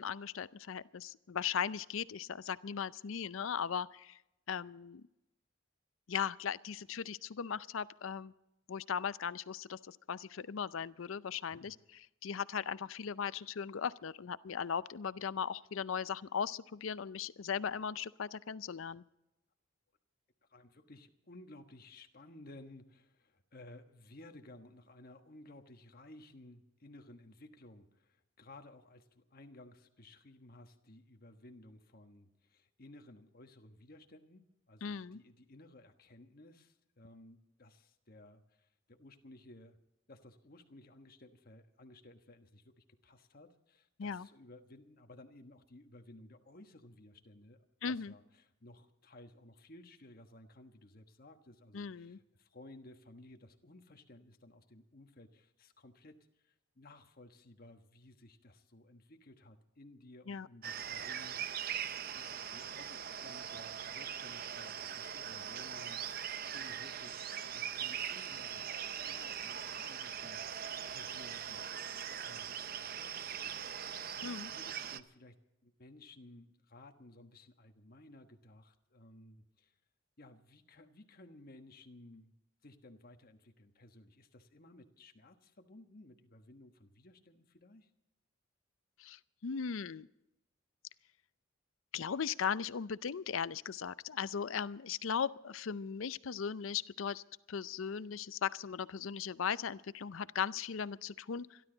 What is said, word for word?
Angestelltenverhältnis wahrscheinlich geht. Ich sa sage niemals nie, ne? Aber, ähm, ja, glei diese Tür, die ich zugemacht habe, ähm, wo ich damals gar nicht wusste, dass das quasi für immer sein würde wahrscheinlich, die hat halt einfach viele weitere Türen geöffnet und hat mir erlaubt, immer wieder mal auch wieder neue Sachen auszuprobieren und mich selber immer 'n Stück weiter kennenzulernen. Nach einem wirklich unglaublich spannenden, äh, Werdegang und nach einer unglaublich reichen inneren Entwicklung, grade auch als du eingangs beschrieben hast, die Überwindung von inneren und äußeren Widerständen, also Mhm. die die innere Erkenntnis, ähm, dass der der ursprüngliche dass das ursprüngliche Angestelltenverhält Angestelltenverhältnis nicht wirklich gepasst hat, das Ja. zu überwinden, aber dann eben auch die Überwindung der äußeren Widerstände, was Mhm. ja noch teils auch noch viel schwieriger sein kann, wie du selbst sagtest. Also, Mhm. Freunde, Familie, das Unverständnis dann aus dem Umfeld. Es ist komplett nachvollziehbar, wie sich das so entwickelt hat in dir und Ja. in dieser Überwindung, die die aufgrund der Selbstständigkeit, des Unternehmerns in wirklich ja einen unglaublich unglaublich spannenden persönlichen, ähm, Prozess ist. Was Mhm. würdest du denn vielleicht Menschen raten, so 'n bisschen allgemeiner gedacht, ähm, ja, wie kö wie können Menschen sich denn weiterentwickeln persönlich? Ist das immer mit Schmerz verbunden, mit Überwindung von Widerständen vielleicht? Hm. Glaube ich gar nicht unbedingt, ehrlich gesagt. Also, ähm, ich glaube, für mich persönlich bedeutet persönliches Wachstum oder persönliche Weiterentwicklung hat ganz viel damit zu tun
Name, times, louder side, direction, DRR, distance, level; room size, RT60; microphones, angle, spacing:
voice 1, 0.0-4.2 4.5-5.1 6.1-8.3 8.7-11.8 12.2-19.0 34.8-35.2 44.0-44.3 47.8-48.1 51.7-52.2 60.3-60.5 74.2-74.5 89.0-90.1 91.9-97.2 97.5-101.6, left 7 dB, 75° left, 17 dB, 0.5 m, -38 dB
voice 2, 20.4-39.8 40.1-47.6 47.9-61.4 62.1-72.5 72.8-79.7 80.2-82.3 82.6-87.9, left 1 dB, 45° left, 6 dB, 1.3 m, -57 dB
sound 1, 60.6-75.0, right 9 dB, 45° right, 0.6 m, -41 dB
26.0 x 12.0 x 3.9 m, 0.89 s
head